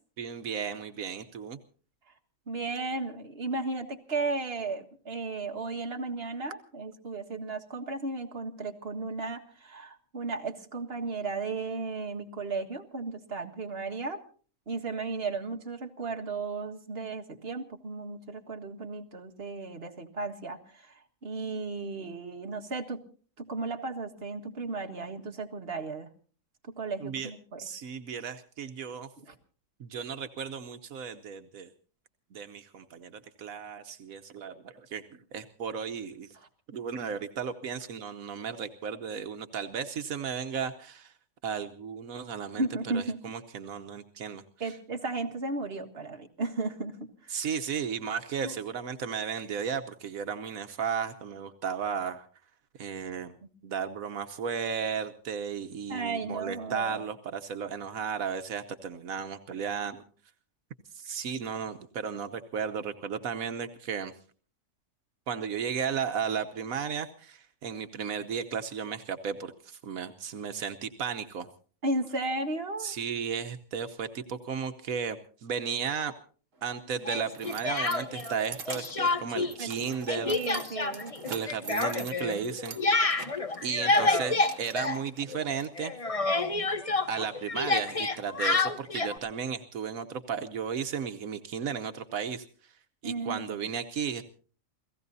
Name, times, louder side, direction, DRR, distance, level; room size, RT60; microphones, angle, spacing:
voice 1, 0.2-1.6 27.0-27.3 27.6-29.1 29.8-31.7 32.3-36.3 36.7-41.1 41.4-44.4 47.3-52.3 52.8-53.3 53.6-60.0 60.9-64.1 65.3-71.5 72.8-76.1 76.6-80.4 81.3-82.8 83.6-85.9 87.1-92.5 93.0-94.3, right 7 dB, 80° right, 8 dB, 1.4 m, -34 dB
voice 2, 2.5-14.2 14.7-23.0 23.4-26.1 26.7-27.6 29.2-29.3 36.4-36.5 42.6-43.2 44.6-47.4 48.4-48.6 55.9-57.1 71.8-72.9 79.6-79.7 80.2-81.1 93.0-93.6, right 3 dB, 45° right, 3 dB, 1.9 m, -35 dB
Keys jangling, 76.6-85.6, right 5 dB, 65° right, 1.9 m, -45 dB
Speech, 77.0-78.4 78.7-79.5 79.8-85.5 85.8-89.2, left 3 dB, 25° left, 1.0 m, -28 dB
29.0 x 17.0 x 2.7 m, 0.42 s
omnidirectional pair, 1.4 m